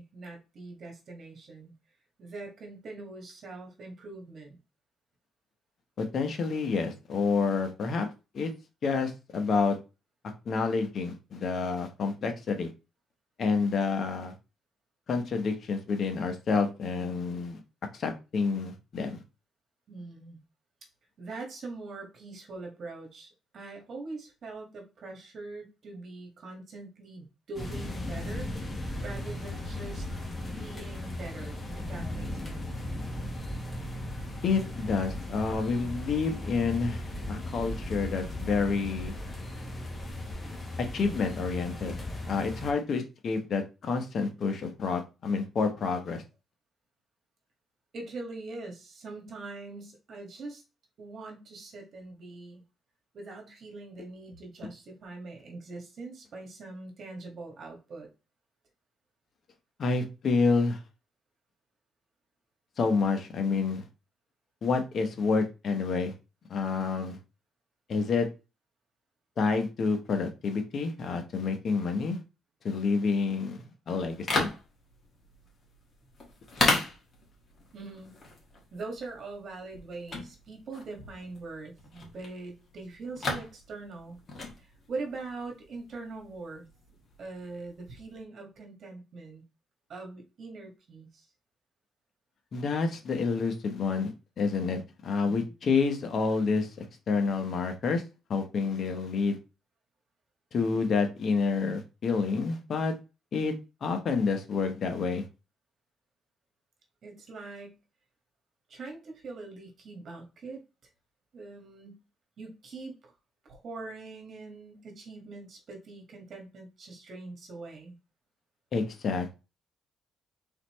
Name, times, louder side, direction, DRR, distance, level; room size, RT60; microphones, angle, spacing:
voice 1, 0.0-1.7 2.2-4.6 19.9-20.4 21.2-28.5 29.0-30.1 30.4-32.7 47.9-50.6 51.0-52.6 53.1-58.1 77.7-78.1 78.7-84.2 84.6-86.7 87.2-89.4 89.9-91.3 95.2-95.5 107.0-107.8 108.7-110.6 111.3-112.0 112.4-113.1 113.4-117.9, right 3 dB, 55° right, 2 dB, 1.9 m, -42 dB
voice 2, 6.0-8.1 8.3-8.5 8.8-9.8 10.4-12.7 13.4-14.3 15.1-17.6 17.9-19.2 34.4-39.1 40.8-42.0 42.3-46.2 59.8-60.8 62.8-63.8 64.6-66.1 66.5-67.2 67.9-68.3 69.4-72.2 72.6-74.5 92.5-98.0 98.3-99.4 100.5-102.9 103.3-103.5 103.8-105.3 118.7-119.3, left 4 dB, 55° left, 5 dB, 1.2 m, -28 dB
sound 1, 27.5-42.7, left 1 dB, 20° left, 1.4 m, -37 dB
sound 2, 74.1-88.2, left 3 dB, 40° left, 2.0 m, -36 dB
4.1 x 4.0 x 3.2 m, 0.28 s
cardioid pair, 90°, 0 cm